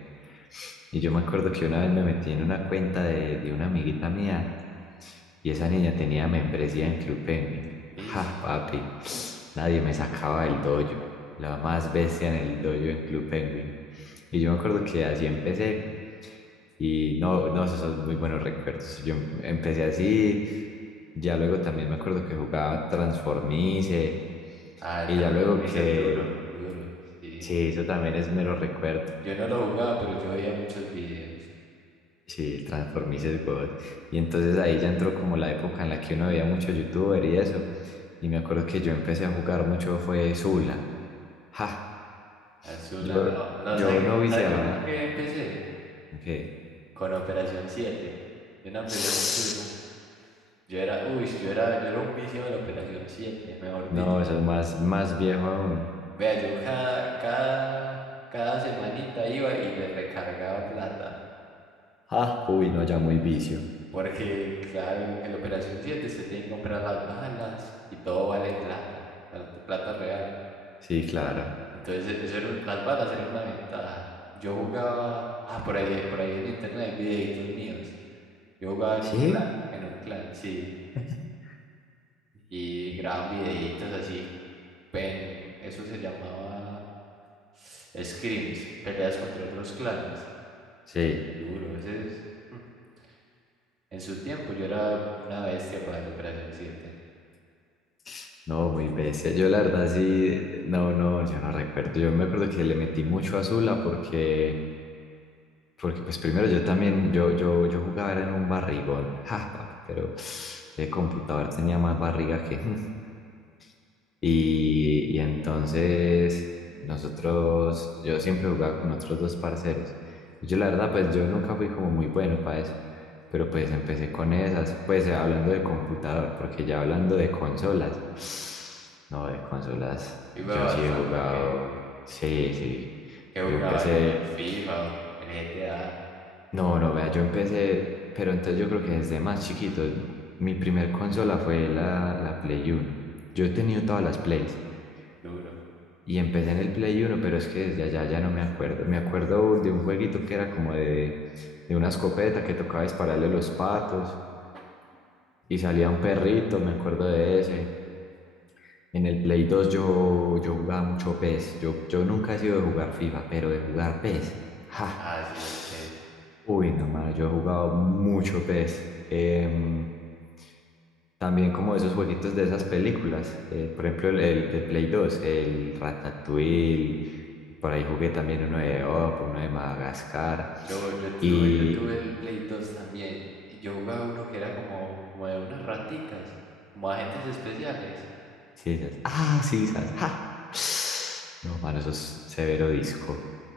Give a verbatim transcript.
Y yo me acuerdo que una vez me metí en una cuenta de, de una amiguita mía y esa niña tenía membresía en Club Penguin. Ja, Ish. papi, nadie me sacaba del dojo, la más bestia en el dojo en Club Penguin. Y yo me acuerdo que así empecé y no, no, esos son muy buenos recuerdos. Yo empecé así, ya luego también me acuerdo que jugaba Transformice Ah, el y ya luego Transformice es duro, que, duro, sí, sí. eso también es mero recuerdo. Yo no lo jugaba, pero yo veía muchos videos. Sí, Transformices God. Y entonces ahí ya entró como la época en la que uno veía mucho youtuber y eso. Y me acuerdo que yo empecé a jugar mucho fue Zula. Ja, Azula, yo, no, no yo no sé, ¿sabes con viciaba. qué empecé? Ok. Con Operación siete. Yo no empecé con Zula. Yo era, uy, yo era, yo era un vicio de la Operación siete, mejor dicho. No, eso es más, más viejo aún. Vea, yo cada, cada, cada semanita iba y le recargaba plata. Ah, uy, no, ya muy vicio. Porque, claro, en la Operación siete se tiene que comprar las balas y todo vale plata, la plata real. Sí, claro. Entonces, eso era, las balas eran una ventaja. Yo jugaba, ah, por ahí, por ahí en internet hay videitos míos. Yo jugaba en un ¿Sí? clan, en un clan, sí. Y grababan videitos así. Pen, eso se llamaba scrims, peleas contra otros clanes. Sí. Duro, ese es. En su tiempo yo era una bestia para la Operación siete. No, muy bestia. Yo la verdad sí, no, no, yo no recuerdo. Yo me acuerdo que le metí mucho a Zula porque, porque pues primero yo también, yo, yo, yo jugaba era en un barrigón, ja, papi, pero el computador tenía más barriga que... Y, y entonces nosotros, yo siempre jugaba con otros dos parceros. Y yo la verdad pues yo nunca fui como muy bueno para eso. Pero pues empecé con esas, pues hablando de computador, porque ya hablando de consolas, no, de consolas, ¿Y yo sí he babas o jugado, qué? sí, sí, ¿Qué yo jugabas en el empecé, FIFA o en G T A? no, no, vea, yo empecé, pero entonces yo creo que desde más chiquito, mi primer consola fue la, la Play uno. Yo he tenido todas las Plays Duro. y empecé en el Play uno, pero es que desde allá ya no me acuerdo. Me acuerdo de un jueguito que era como de, de una escopeta que tocaba dispararle a los patos y salía un perrito, me acuerdo de ese. En el Play dos yo, yo jugaba mucho PES. Yo, yo nunca he sido de jugar FIFA, pero de jugar PES. ¡Ja! Ah, sí, ok. Uy, no más, yo he jugado mucho PES. Em, también como esos jueguitos de esas películas. eh, por ejemplo, el, el de Play dos, el Ratatouille. Por ahí jugué también uno de Op, uno de Madagascar. Yo, yo tuve, yo tuve Y el Play dos también. Y yo jugaba uno que era como, como de unas raticas, como agentes especiales. sí, esas- ah, sí, esas. ¡Ja! No, mano, eso es severo disco.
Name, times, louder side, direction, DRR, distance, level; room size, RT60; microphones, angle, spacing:
voice 1, 0.3-4.5 5.0-5.2 5.4-7.7 8.0-11.0 11.4-13.7 14.0-15.8 16.2-16.4 16.8-20.6 21.1-24.2 25.1-26.2 27.4-29.1 32.3-37.9 38.2-40.8 41.5-41.8 42.6-43.4 43.7-44.8 46.1-46.5 48.9-49.5 53.9-55.9 62.1-63.7 70.9-71.5 79.1-79.4 80.9-81.5 90.9-91.3 98.1-104.6 105.8-112.8 114.2-116.5 116.7-119.8 120.1-122.7 123.3-130.2 130.5-131.7 132.1-133.2 133.5-134.2 136.5-137.9 138.2-140.1 140.4-142.9 143.3-144.6 146.1-154.1 155.5-157.7 158.6-164.3 164.7-165.0 165.3-165.9 166.4-168.8 169.1-170.0 170.4-170.5 171.2-177.2 177.6-180.9 181.2-181.8 188.6-190.2 190.5-193.2, left 4 dB, 35° left, 5 dB, 0.6 m, -26 dB
voice 2, 8.0-8.3 24.8-26.9 27.2-27.5 29.2-31.4 42.6-45.6 47.0-48.1 48.6-49.7 50.7-54.1 56.2-58.0 58.3-61.1 63.9-69.0 69.3-70.3 71.8-74.1 74.3-77.9 78.6-80.7 82.5-84.3 84.9-86.8 87.6-90.2 91.4-92.2 92.5-92.6 93.0-93.1 93.9-96.9 130.3-131.5 133.3-134.9 135.2-135.9 145.2-145.6 165.0-165.9 180.7-186.3 186.7-188.0, right 2 dB, 45° right, -3 dB, 1.6 m, -32 dB
5.8 x 4.2 x 6.2 m, 2.4 s
hypercardioid pair, 70°, 0 cm